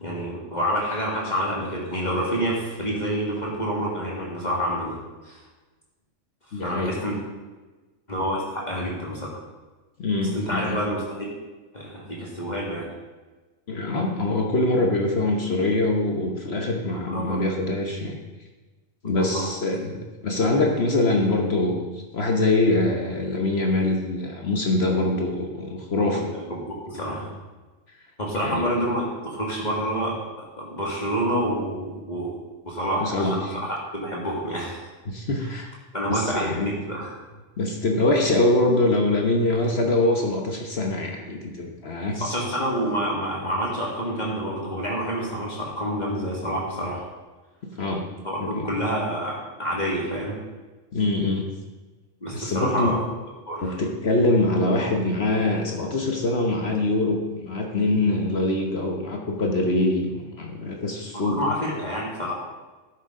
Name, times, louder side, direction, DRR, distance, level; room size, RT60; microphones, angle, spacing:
voice 1, 0.0-5.0 5.2-5.4 6.5-7.2 8.1-9.4 10.3-11.3 11.7-12.9 16.9-17.4 19.2-19.5 26.0-27.3 28.2-32.3 32.6-34.8 35.4-35.5 35.9-37.2 42.2-47.1 48.2-50.4 52.2-53.0 53.5-53.8 61.1-62.4, equal, 30° left, -4 dB, 2.1 m, -28 dB
voice 2, 6.5-7.0 10.0-10.8 13.7-18.2 19.0-26.2 27.0-27.1 28.4-28.7 33.0-33.6 35.1-35.7 36.1-36.7 37.6-42.4 47.6-48.1 48.4-48.8 50.9-51.5 52.3-53.0 53.6-61.4, left 2 dB, 50° left, 2 dB, 1.3 m, -24 dB
11.5 x 9.0 x 3.7 m, 1.2 s
omnidirectional pair, 1.4 m